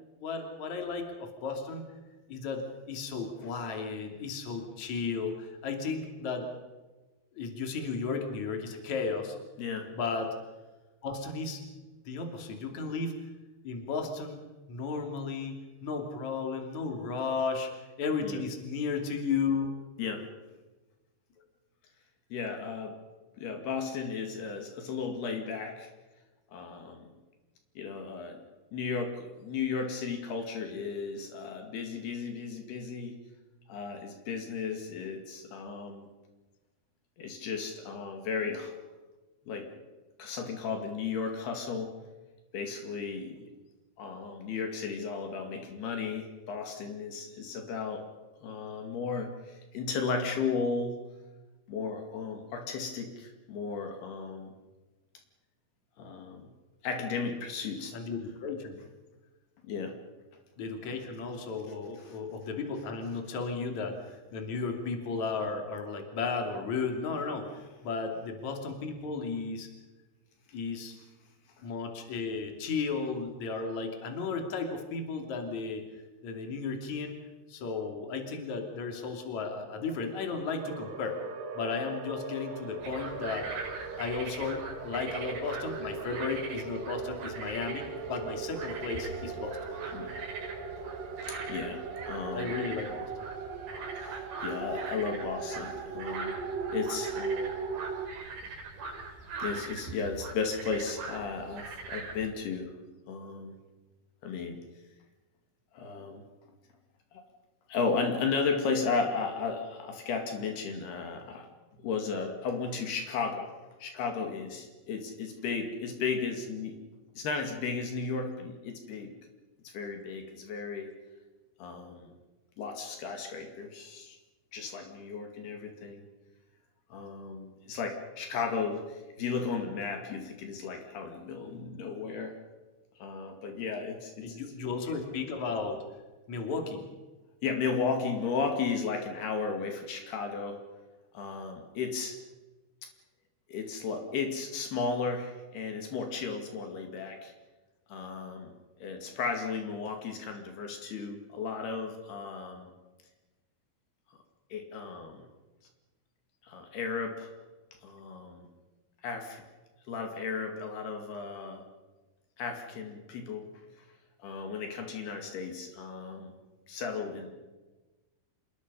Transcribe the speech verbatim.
what what I like of Boston is that it's so quiet, it's so chill. I think that if you see New York, New York is a chaos, Yeah. but Boston is the opposite. You can live in Boston normally, no problem, no rush. Everything is near to you. Yeah. Yeah. Uh, yeah. Boston is uh, it's a little laid back. Um, you know, uh, New York, New York City culture is uh, busy, busy, busy, busy. Uh, it's business. It's um, it's just uh, very like something called the New York hustle. Basically, um, New York City is all about making money. Boston is is about uh, more intellectual, more um, artistic, more um, um, academic pursuits. And the education. Yeah, The education also of, of the people. And I'm not telling you that the New York people are, are like bad or rude. No, no, no. But the Boston people is is much uh, chill. They are like another type of people than the than the New Yorkian. So I think that there is also a, a different. I don't like to compare, but I am just getting to the point that I also like about Boston. My favorite is not Boston, it's Miami, but my second place is Boston. yeah. I Um, really like Boston. yeah, I love Boston. Um, it's it's, it's yeah, it's the best place uh, I've, I've been to. Um, I mean, um, oh, an, another place I, I I I forgot to mention uh, was uh, I went to Chicago. Chicago is it's it's big. It's big as New- it's not as big as New York, but it's big. It's very big. It's very um, lots of skyscrapers, just like New York and everything. Um, it's like Chicago. If you look on the map, you think it is like out in the middle of nowhere. Uh, but yeah, it's it's, You, it's you also speak about Milwaukee. yeah, Milwaukee. Milwaukee is like an hour away from Chicago. Um, it's it's li- it's smaller and it's more chill. It's more laid back. Um, and surprisingly, Milwaukee's kind of diverse too. A lot of um, a- um, uh, Arab, um, Af- a lot of Arab, a lot of uh, African people uh, when they come to the United States um, settle in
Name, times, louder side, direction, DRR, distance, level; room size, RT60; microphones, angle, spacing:
voice 1, 0.2-1.8 2.3-6.5 7.4-9.4 9.9-10.3 11.0-13.2 13.6-19.8 57.9-58.8 60.6-64.0 64.3-69.7 70.5-71.0 71.6-75.8 76.2-77.2 77.5-81.2 81.5-83.5 84.0-89.6 92.3-93.1 134.2-135.8 136.3-136.8, left 4 dB, 50° left, 4 dB, 3.8 m, -34 dB
voice 2, 9.6-9.9 18.2-18.4 20.0-20.3 22.3-23.0 23.4-25.9 26.5-27.1 27.8-28.4 28.7-33.2 33.7-36.1 37.2-38.8 39.5-39.7 40.2-41.9 42.5-43.5 44.0-48.0 48.4-51.0 51.7-54.5 56.0-56.5 56.8-58.0 59.6-60.0 89.9-90.2 91.3-92.5 94.0-96.4 96.7-97.5 99.4-102.7 103.1-103.6 104.2-104.6 105.7-106.2 107.1-107.2 107.7-111.5 111.7-113.5 113.8-116.8 117.2-119.1 119.6-120.9 121.6-122.1 122.6-124.2 124.5-126.1 126.9-132.3 133.0-134.4 137.4-140.6 141.1-142.2 142.8-142.9 143.5-147.3 147.9-148.5 148.8-152.7 154.5-155.3 156.4-157.3 157.8-158.4 159.0-159.4 159.9-161.6 162.4-163.5 163.8-163.9 164.2-166.3 166.7-167.3, left 5 dB, 75° left, 4 dB, 4.2 m, -35 dB
sound 1, 80.6-98.1, right 4 dB, 50° right, 2.4 m, -39 dB
sound 2, 82.8-102.3, right 4 dB, 65° right, 5.5 m, -42 dB
27.5 x 21.0 x 5.6 m, 1.2 s
omnidirectional pair, 4.7 m